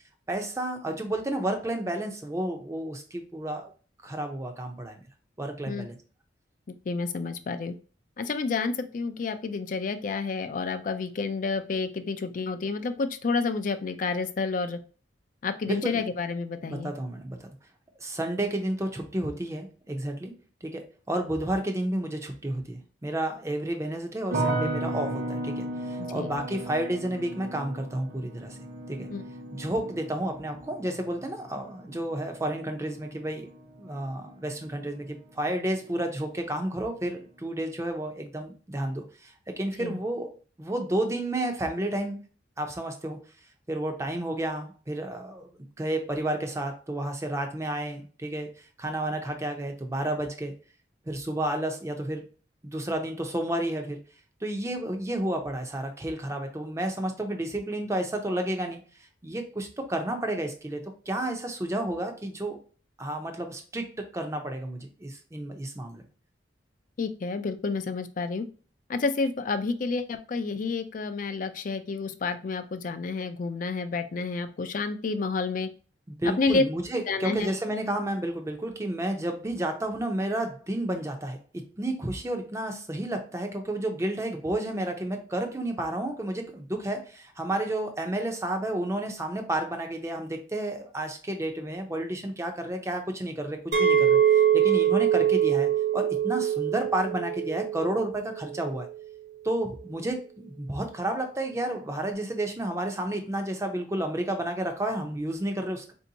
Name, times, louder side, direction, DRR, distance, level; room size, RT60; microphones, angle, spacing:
voice 1, 0.3-3.7 4.0-5.0 5.4-6.0 15.7-16.0 16.6-17.5 18.0-20.3 20.6-20.8 21.1-28.6 28.9-29.1 29.5-33.5 33.8-40.3 40.6-42.2 42.6-43.2 43.7-45.5 45.8-50.5 51.1-52.2 52.6-54.0 54.4-58.8 59.2-62.6 63.0-66.0 76.1-98.9 99.4-105.9, right 1 dB, 15° right, 5 dB, 0.5 m, -31 dB
voice 2, 6.9-7.7 8.2-14.8 15.4-16.9 26.0-26.4 29.1-29.2 39.8-40.0 67.0-68.5 68.9-75.7 76.2-76.6 77.1-77.5, left 4 dB, 45° left, 10 dB, 0.4 m, -29 dB
sound 1, 24.3-35.4 35.7-36.4, right 1 dB, 40° right, 0.8 m, -36 dB
Chink clink, 93.7-98.9, right 9 dB, 75° right, 1.1 m, -24 dB
4.3 x 2.7 x 2.7 m, 0.38 s
head